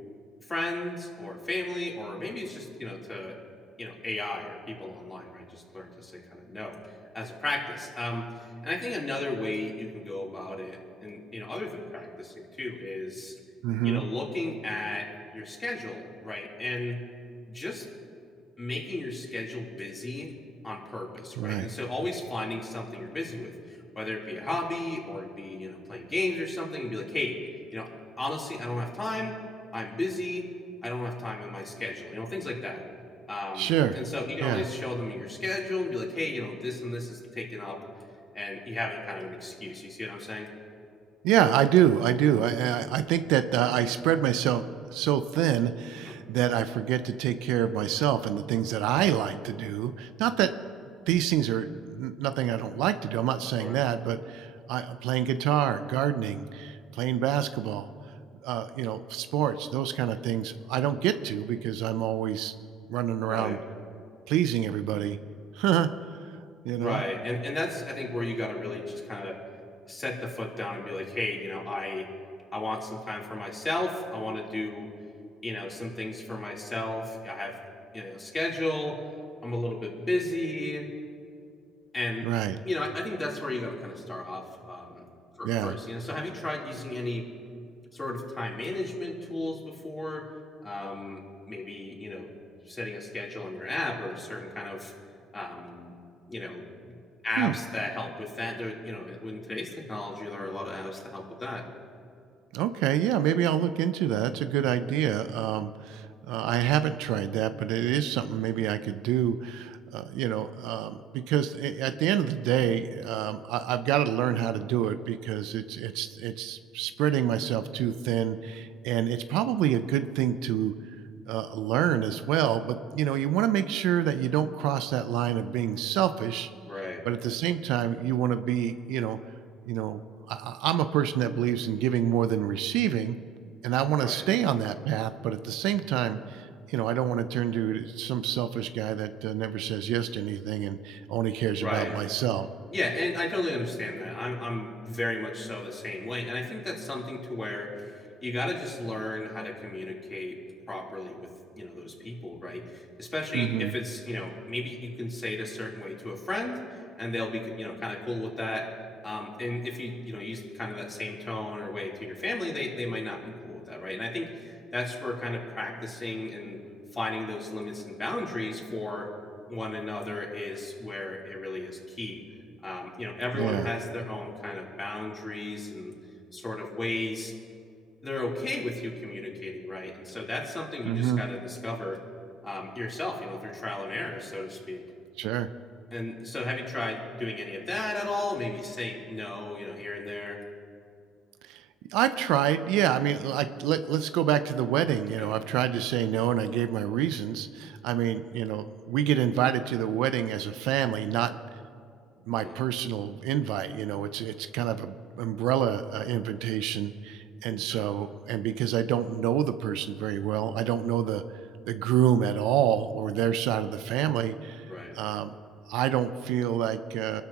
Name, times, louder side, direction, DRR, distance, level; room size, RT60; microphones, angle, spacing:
voice 1, 0.5-3.4 3.8-6.8 7.1-8.2 8.6-13.3 13.8-15.0 15.3-17.0 17.5-17.9 18.6-20.3 20.6-27.3 27.7-27.9 28.2-29.3 29.7-30.4 30.8-32.8 33.3-33.7 33.9-37.8 38.3-40.5 46.0-46.2 53.6-53.9 63.2-63.6 66.8-69.4 69.9-72.1 72.5-74.9 75.4-77.5 77.9-79.0 79.4-80.9 81.9-82.3 82.6-85.0 85.4-87.2 87.9-90.3 90.6-91.2 91.5-92.3 92.7-94.9 95.3-95.9 96.3-96.6 97.2-101.6 126.7-127.0 134.0-134.3 141.6-142.0 142.7-150.3 150.7-151.3 151.6-156.6 157.0-158.6 159.0-166.6 166.9-169.1 169.5-172.2 172.6-175.9 176.3-177.3 178.0-182.0 182.4-184.8 185.9-190.4 195.2-195.3 202.4-202.6 207.7-207.9 214.7-215.0, left 2 dB, 25° left, -3 dB, 3.5 m, -34 dB
voice 2, 13.6-14.0 21.4-21.7 33.5-34.0 34.4-34.6 41.2-44.6 44.9-50.5 51.1-57.9 58.4-62.5 62.9-63.6 64.3-65.2 65.6-65.9 66.6-67.0 82.2-82.6 85.4-85.8 97.4-97.5 102.5-120.7 121.3-126.5 127.0-129.2 129.7-130.0 130.3-133.2 133.6-142.5 153.3-153.7 173.3-173.7 180.9-181.2 185.2-185.5 191.5-191.6 191.9-201.3 202.3-211.2 211.7-214.7 214.9-215.3 215.7-217.2, right 11 dB, 85° right, 12 dB, 0.5 m, -27 dB
23.5 x 13.0 x 3.0 m, 2.3 s
supercardioid pair, 85°, 0 cm